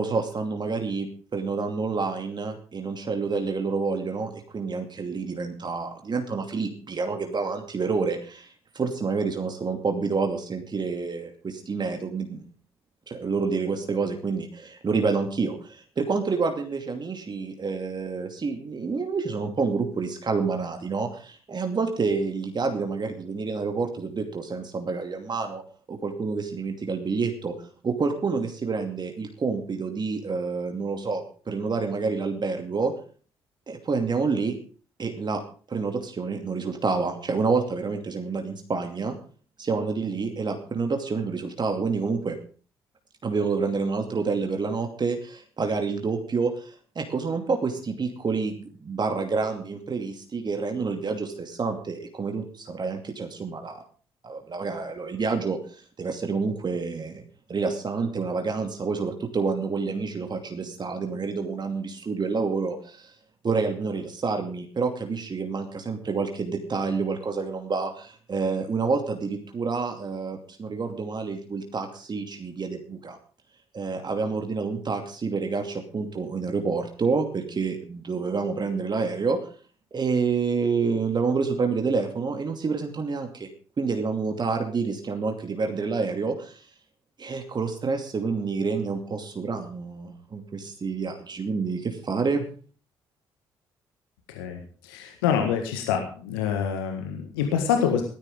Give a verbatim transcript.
lo so, stanno magari prenotando online e non c'è l'hotel che loro vogliono e quindi anche lì diventa diventa una filippica, no, che va avanti per ore. Forse magari sono stato un po' abituato a sentire questi metodi, cioè loro dire queste cose, quindi lo ripeto anch'io. Per quanto riguarda invece amici, eh, sì, i miei amici sono un po' un gruppo di scalmanati, no? E a volte gli capita magari di venire in aeroporto, ti ho detto, senza bagaglio a mano, o qualcuno che si dimentica il biglietto, o qualcuno che si prende il compito di, eh, non lo so, prenotare magari l'albergo, e poi andiamo lì e la prenotazione non risultava. Cioè, una volta veramente siamo andati in Spagna, siamo andati lì e la prenotazione non risultava, quindi comunque avevo dovuto prendere un altro hotel per la notte, pagare il doppio. Ecco, sono un po' questi piccoli barra grandi imprevisti che rendono il viaggio stressante, e come tu saprai anche, cioè, insomma, la, la, la, il viaggio deve essere comunque rilassante, una vacanza, poi soprattutto quando con gli amici lo faccio d'estate, magari dopo un anno di studio e lavoro, vorrei almeno rilassarmi, però capisci che manca sempre qualche dettaglio, qualcosa che non va. Eh, una volta addirittura, eh, se non ricordo male, il, il taxi ci diede buca. Eh, avevamo ordinato un taxi per recarci appunto in aeroporto perché dovevamo prendere l'aereo e l'avevamo preso tramite telefono e non si presentò neanche, quindi arrivavamo tardi rischiando anche di perdere l'aereo. E ecco, lo stress quindi regna un po' sovrano con questi viaggi, quindi che fare? Ok, no, no, beh, ci sta. Ehm, in passato quest-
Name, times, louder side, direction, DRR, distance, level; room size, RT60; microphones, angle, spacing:
voice 1, 0.0-8.5 8.7-12.4 13.1-25.6 25.9-27.6 27.8-32.9 33.7-34.5 35.0-35.4 35.7-39.2 39.6-42.4 43.2-53.8 54.2-55.6 56.0-57.2 57.5-63.1 63.4-73.2 73.7-79.4 79.9-83.5 83.8-86.6 87.2-92.4, right 4 dB, 35° right, 4 dB, 2.6 m, -28 dB
voice 2, 94.3-98.0, left 8 dB, 75° left, 4 dB, 1.7 m, -26 dB
17.5 x 14.0 x 3.7 m, 0.41 s
figure-of-eight pair, 45°, 12 cm